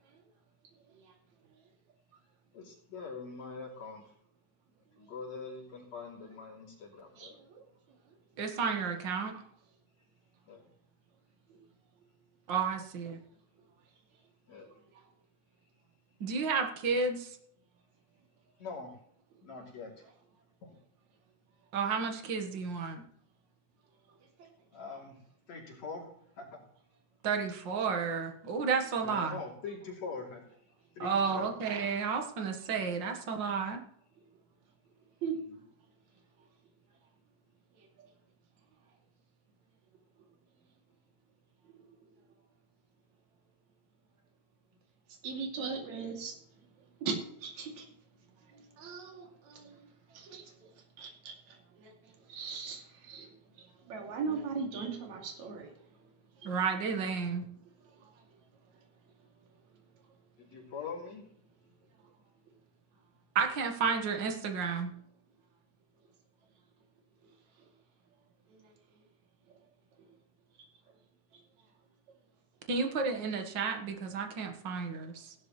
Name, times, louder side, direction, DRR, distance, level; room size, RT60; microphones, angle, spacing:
voice 1, 2.5-4.0 5.0-7.4 10.5-10.6 14.5-14.7 18.6-18.9 19.4-20.0 20.6-20.8 24.7-25.2 25.5-26.1 26.4-26.6 29.0-30.4 31.0-31.5 35.5-35.6 60.4-61.2, left 4 dB, 45° left, -2 dB, 3.9 m, -43 dB
voice 2, 7.2-7.6 33.0-33.1 35.2-35.4 45.2-46.4 47.0-47.9 48.5-49.8 50.1-50.4 51.0-51.9 52.3-53.3 53.9-55.7 56.4-56.5, right 5 dB, 50° right, 1 dB, 3.7 m, -39 dB
voice 3, 8.4-9.3 12.5-13.2 16.2-17.4 21.7-23.0 27.2-29.4 31.0-33.8 56.4-57.5 63.3-64.9 72.7-75.3, right 5 dB, 70° right, 4 dB, 1.0 m, -32 dB
16.5 x 11.5 x 3.2 m, 0.66 s
omnidirectional pair, 4.3 m